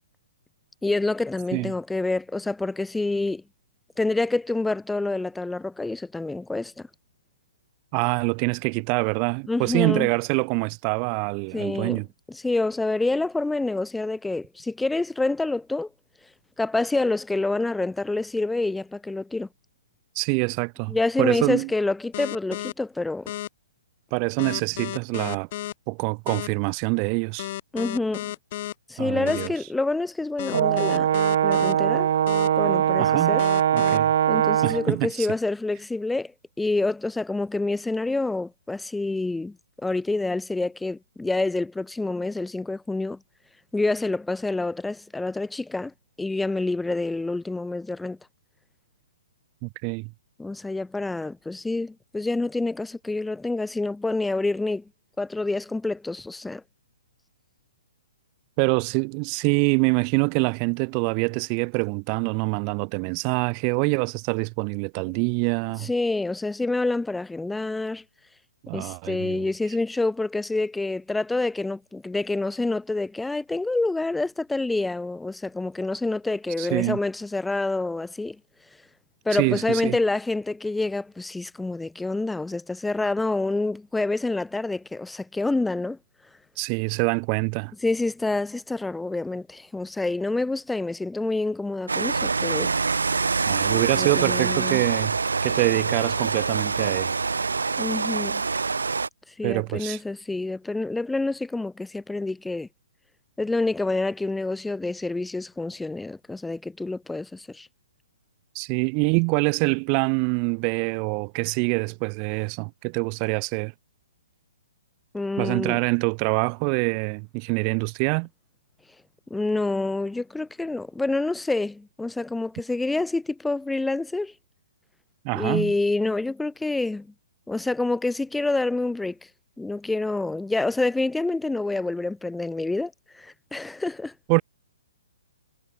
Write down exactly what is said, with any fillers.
Y es lo que también Sí. tengo que ver, o sea, porque si tendría que tumbar todo lo de la tabla roca y eso también cuesta. Ah, lo tienes que quitar, ¿verdad? Pues sí, Ujú. entregárselo como estaba al, al Sí, dueño. sí, o sea, vería la forma de negociar de que si quieres, réntalo tú, capaz si a los que lo van a rentar les sirve y ya para qué lo tiro. Sí, exacto. Ya si Por me eso, dices que lo quite, pues lo quito, pero para eso necesitas la co- confirmación de ellos. ujú. Sí, la Ay, verdad es que Dios. lo bueno es que es buena onda la, la rentera, bueno, parece Ajá, ser. ok. Entonces yo creo que sí va a Sí. ser flexible y, ot- o sea, como que mi escenario así ahorita ideal sería que ya desde el próximo mes, el cinco de junio, yo ya se lo pase a la otra, a la otra chica y yo ya me libre del último mes de renta. Ok. O sea, ya para, pues sí, pues ya no tiene caso que yo lo tenga, si no puedo ni abrir ni cuatro días completos, o sea. Pero sí, sí, me imagino que la gente todavía te sigue preguntando, ¿no? Mandándote mensaje, oye, vas a estar disponible tal día. Sí, o sea, sí me hablan para agendar. Ay, Este, y sí es Dios. un show porque así de que trato de que no, de que no se note de que, ay, tengo un lugar hasta tal día, o, o sea, como que no se note de que en ese Sí, momento está cerrado o así, pero sí, pues sí, obviamente sí. la gente que llega, pues sí es como de qué onda, o sea, está cerrado un jueves en la tarde, que, o sea, qué onda, ¿no? Sí, se dan cuenta. Sí, sí está, sí está raro, obviamente, o sea, y no me gusta y me siento muy incómoda con eso, pero Ay, hubiera sido pues ni perfecto modo. que, que te dedicaras completamente a él. Ujú. Sí, Pero apenas pues, así, de, pen- de plano sí como que sí aprendí que es la única manera que un negocio de servicios funcione, o sea, de que tú lo puedes hacer. sí. ¿Y cuál es el plan B o qué sigue después de eso? ¿Qué te gustaría hacer? ¿Vas a Mm, entrar en tu trabajo de ingeniería industrial? no, yo creo que no. Bueno, no sé. O sea, como que seguiría así tipo freelancer. Ajá. Y no, yo creo que, o sea, como que sí quiero darme un break. No quiero, ya, o sea, definitivamente no voy a volver a emprender en mi vida.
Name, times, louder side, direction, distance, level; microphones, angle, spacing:
voice 1, 0.8-3.4 4.0-6.9 9.5-10.1 11.5-12.0 12.4-15.9 16.6-19.5 20.9-23.3 27.7-28.3 28.9-31.1 31.4-32.1 32.6-33.5 34.3-36.3 36.6-39.6 39.8-43.2 43.7-45.9 46.2-48.2 50.4-54.8 55.2-56.6 65.8-68.0 68.7-78.4 79.2-86.0 87.8-92.7 94.0-94.8 97.8-98.4 99.4-102.7 103.4-107.7 115.1-115.8 119.3-124.3 125.3-127.1 127.5-129.2 129.6-134.1, left 2 dB, 5° left, 6.7 m, -27 dB
voice 2, 7.9-12.1 20.2-21.7 24.1-25.5 25.9-27.5 29.0-29.5 33.0-33.4 33.7-34.1 34.6-35.3 49.6-50.1 58.6-65.9 68.6-69.4 76.6-77.0 79.3-80.0 86.6-87.7 93.5-97.1 99.4-100.0 108.5-113.7 115.4-118.3 125.2-125.7 134.3-134.4, right 40 dB or more, 30° right, 4.3 m, -25 dB
sound 1, 22.1-22.7 23.3-23.5 24.4-25.7 26.3-26.5 27.4-28.7 29.3-29.5 30.4-31.7 32.3-32.5 33.4-34.0, left 14 dB, 45° left, 2.5 m, -32 dB
Brass instrument, 30.5-34.9, right 10 dB, 55° right, 1.0 m, -21 dB
Rain, 91.9-99.1, right 4 dB, 75° right, 1.4 m, -25 dB
figure-of-eight pair, 125°, 0 cm